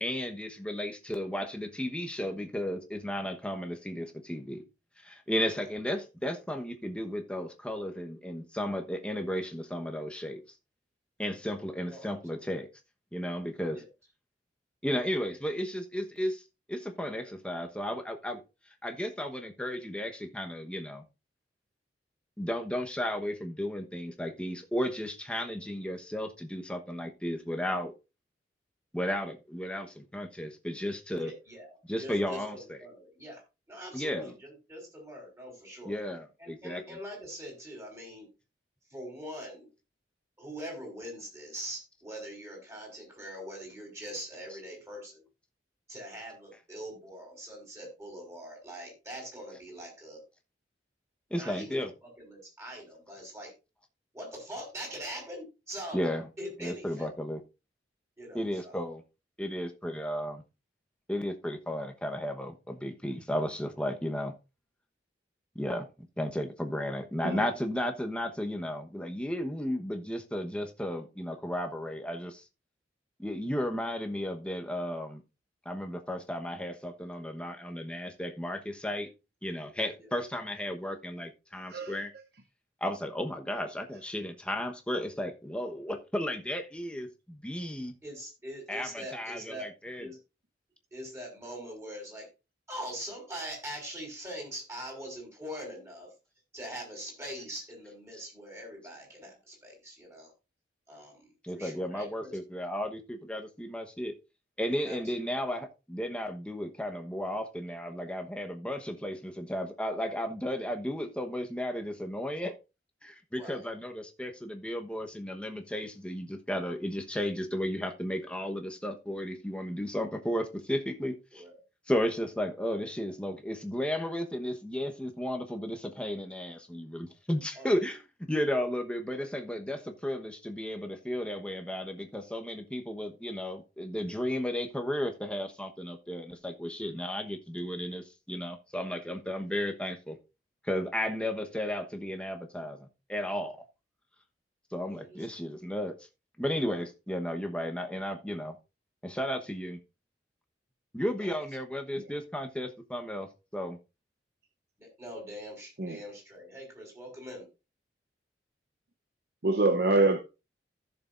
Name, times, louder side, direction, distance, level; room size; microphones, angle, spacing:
voice 1, 0.0-4.6 5.0-10.4 11.2-12.7 13.1-13.8 14.8-16.4 16.7-18.4 18.8-21.0 22.4-27.9 28.9-31.3 31.9-32.8 33.9-34.3 35.8-36.8 51.3-51.9 55.9-56.2 56.6-57.4 58.3-59.0 59.4-60.4 61.1-64.3 65.5-65.9 66.2-72.4 73.2-75.2 75.6-79.1 79.4-82.1 82.8-87.9 88.7-90.1 101.4-104.1 104.6-112.5 113.0-121.4 121.9-128.0 128.3-140.2 140.6-143.6 144.7-146.0 146.4-148.6 149.0-149.8 150.9-153.8, equal, 5° left, 1.1 m, -34 dB
voice 2, 11.8-12.5 13.7-13.9 31.2-33.4 33.7-36.0 36.4-38.3 38.9-39.7 40.4-45.2 45.9-50.2 51.3-53.5 54.1-57.1 58.2-58.8 80.0-80.1 88.0-89.7 90.0-90.2 90.9-92.3 92.7-96.1 96.5-100.3 100.9-102.6 104.8-105.0 113.3-113.7 121.3-121.6 127.5-127.7 144.9-145.3 151.2-151.4 154.8-157.5, equal, 15° right, 4.5 m, -43 dB
voice 3, 159.4-160.2, right 2 dB, 60° right, 0.8 m, -25 dB
15.5 x 6.9 x 2.5 m
head